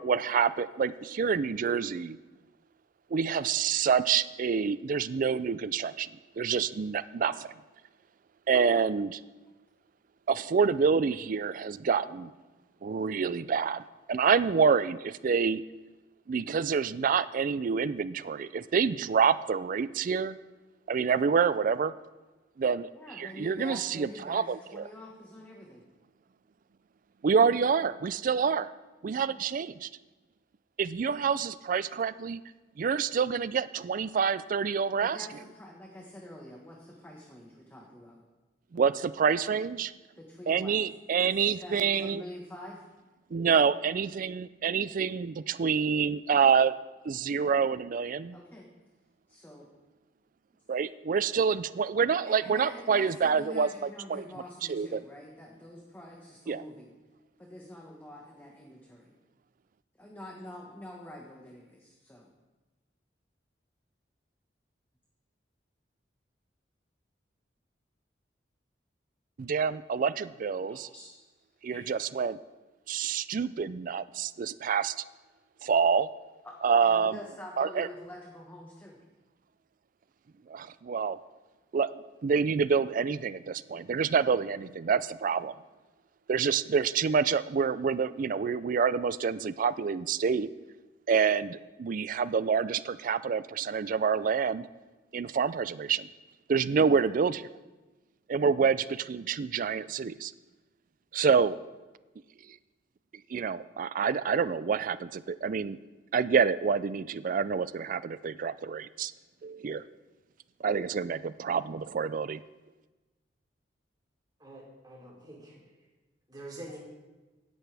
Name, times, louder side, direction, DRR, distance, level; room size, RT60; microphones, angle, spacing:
voice 1, 0.0-2.2 3.1-6.1 6.4-7.5 8.5-9.2 10.3-12.3 12.8-13.8 14.1-15.6 16.3-20.4 20.9-21.9 22.6-22.9 23.2-24.6 27.2-28.7 29.0-29.9 30.8-32.4 32.8-35.2 38.7-39.9 40.5-42.2 43.3-46.8 47.0-48.4 50.7-53.7 54.1-54.2 54.7-55.0 56.5-56.6 69.4-70.9 71.6-72.4 72.9-74.9 75.6-76.1 76.6-77.2 77.6-77.9 80.5-81.2 81.7-81.9 82.2-85.5 86.3-90.5 91.1-94.7 95.1-96.1 96.5-97.5 98.3-100.3 101.1-101.6 103.3-105.8 106.1-109.1 109.4-109.8 110.6-112.4, right 6 dB, 45° right, 16 dB, 0.4 m, -27 dB
voice 2, 22.9-25.8 35.0-38.2 39.3-39.5 40.1-40.8 41.4-42.8 48.3-48.7 49.3-49.7 52.2-56.9 57.4-59.1 59.9-62.3 70.6-71.1 71.7-72.4 76.4-79.1, left 1 dB, 10° left, -2 dB, 1.3 m, -46 dB
voice 3, 114.4-115.6 116.3-116.8, right 1 dB, 25° right, -4 dB, 3.2 m, -45 dB
16.0 x 10.5 x 3.4 m, 1.2 s
head